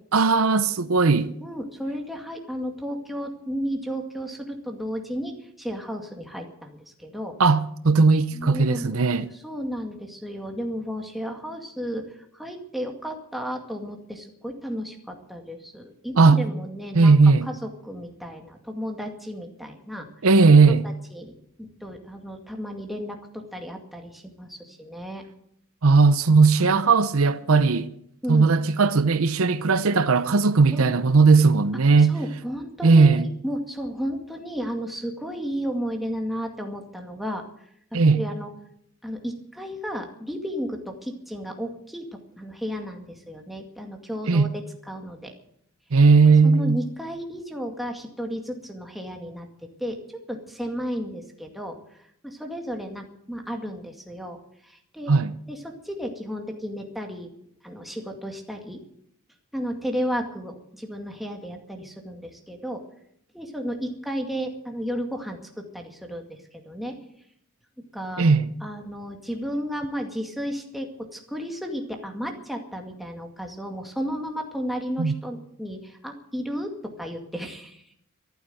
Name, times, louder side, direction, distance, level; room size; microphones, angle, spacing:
voice 1, 0.1-1.3 7.4-9.3 16.2-16.4 16.9-17.5 20.2-20.8 25.8-27.9 28.3-32.1 32.8-33.3 37.9-38.2 44.3-44.5 45.9-46.8 55.1-55.3 68.2-68.5 75.0-75.2, right 4 dB, 75° right, 0.8 m, -17 dB
voice 2, 1.4-7.4 8.3-8.9 9.3-20.1 20.8-21.3 21.6-25.2 28.2-28.6 30.7-30.9 32.1-37.4 38.1-38.5 39.0-45.3 46.4-51.8 52.2-55.1 55.5-57.3 57.6-58.8 59.5-62.8 63.3-66.4 66.6-67.0 67.9-68.3 68.6-77.9, equal, ahead, 2.1 m, -33 dB
14.0 x 12.0 x 7.8 m
head